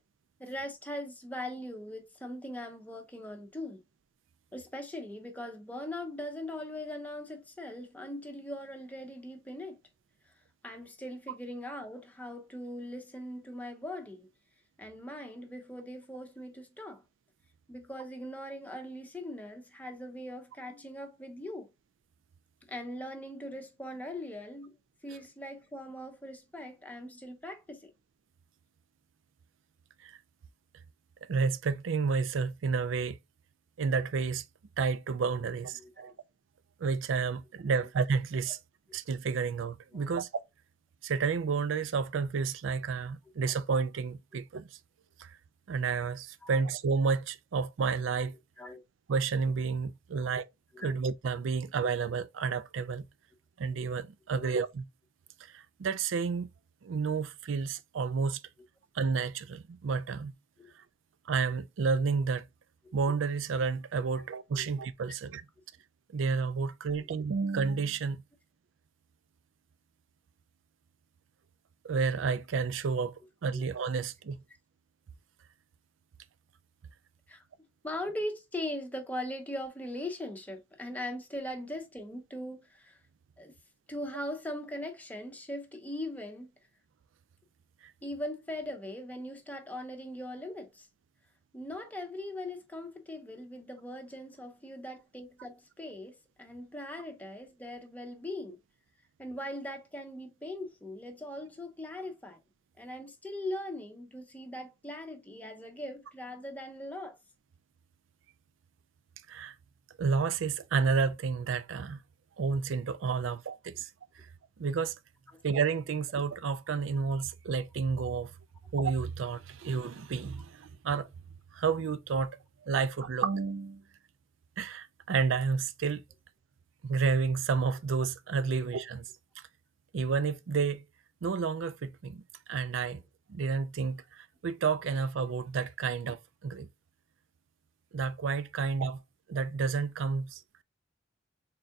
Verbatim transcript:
Rest has value. It's something I'm working on too. Especially because burnout doesn't always announce itself until you're already deep in it. I'm still figuring out how to listen to my body and mind before they force me to stop. Because ignoring early signals has a way of catching up with you, and learning to respond earlier feels like form of respect I am still practicing. Respecting myself in a way, in that way, is tied to boundaries, which I am definitely s- still figuring out. Because setting boundaries often feels like uh, disappointing people, and I have spent so much of my life questioning being liked with uh, being available, adaptable, and even agreeable. That saying no feels almost unnatural, but uh, I am learning that boundaries aren't about pushing people away. They are about creating condition where I can show up early honestly. Boundaries change the quality of relationship, and I'm still adjusting to to how some connections shift even even fade away when you start honoring your limits. Not everyone is comfortable with the versions of you that takes up space and prioritize their well-being. And while that can be painful, it's also clarifying. And I'm still learning to see that clarity as a gift rather than a loss. Loss is another thing that uh, owns into all of this because figuring things out often involves letting go of who you thought you would be or how you thought life would look. And I am still grabbing some of those early visions, even if they no longer fit me. And I didn't think we talk enough about that kind of grief, the quiet kind of that doesn't come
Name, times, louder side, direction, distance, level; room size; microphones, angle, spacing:
voice 1, 0.4-3.8 4.5-9.8 10.2-10.3 10.6-14.3 14.8-17.0 17.7-21.7 22.7-24.8 25.0-27.9 35.8-36.2 37.7-37.8 39.9-40.2 46.4-46.6 48.6-48.8 50.1-50.4 50.7-50.9 54.3-54.5 60.6-60.7 64.1-64.2 64.5-64.6 73.5-73.6 77.3-77.5 77.8-83.0 83.4-83.5 83.9-86.5 88.0-90.9 91.5-98.6 99.2-102.4 102.8-107.2 113.2-113.3 114.2-114.3 128.5-128.6, left 1 dB, 10° left, 0.8 m, -40 dB
voice 2, 31.3-33.2 33.8-34.4 34.8-36.1 36.8-38.6 38.9-40.3 41.0-44.7 45.2-45.3 45.7-48.3 49.1-50.4 50.8-53.0 53.6-54.8 55.5-56.5 56.8-58.4 58.9-60.3 61.3-62.4 62.9-65.4 66.1-68.2 71.8-73.1 73.4-74.4 109.3-109.5 110.0-112.0 112.4-113.9 114.6-115.0 115.4-118.3 118.7-121.1 121.5-122.3 122.6-123.8 124.6-126.0 126.8-129.0 129.9-130.8 131.2-132.2 132.5-133.0 133.3-136.7 137.9-139.0 139.3-140.4, right 5 dB, 90° right, 0.4 m, -30 dB
4.0 x 3.7 x 2.2 m
head